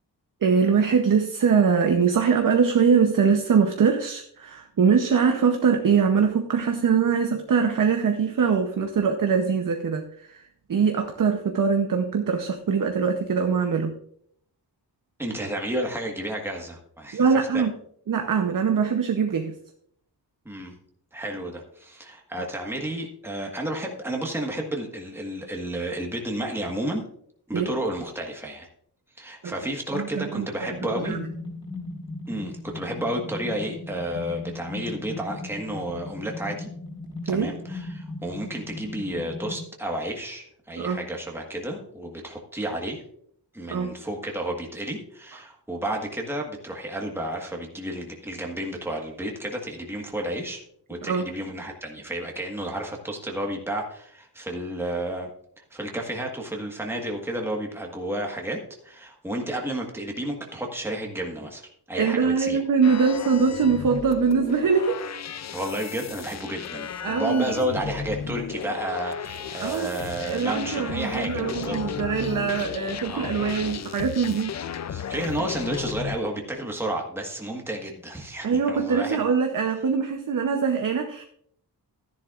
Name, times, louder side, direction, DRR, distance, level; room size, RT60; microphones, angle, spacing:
voice 1, 0.4-10.4 10.7-13.9 17.1-17.7 18.1-19.6 27.5-27.7 29.4-29.5 29.9-31.3 37.2-37.5 40.8-41.0 43.7-43.9 51.0-51.3 61.9-65.0 67.0-67.5 69.6-69.9 70.2-74.5 78.4-81.2, right 6 dB, 50° right, 4 dB, 0.8 m, -23 dB
voice 2, 15.2-17.2 17.5-17.7 20.4-20.8 21.1-27.0 27.5-28.7 29.2-31.2 32.3-36.7 37.2-43.0 43.5-50.6 50.9-55.3 55.7-62.6 65.5-71.8 73.1-73.3 74.2-74.4 74.9-79.2, right 1 dB, 5° right, 1 dB, 1.4 m, -31 dB
sound 1, 30.7-39.6, left 2 dB, 10° left, 4.0 m, -37 dB
sound 2, 62.8-76.2, left 8 dB, 45° left, 0.4 m, -34 dB
13.0 x 10.5 x 2.4 m, 0.65 s
wide cardioid pair, 160°, 41 cm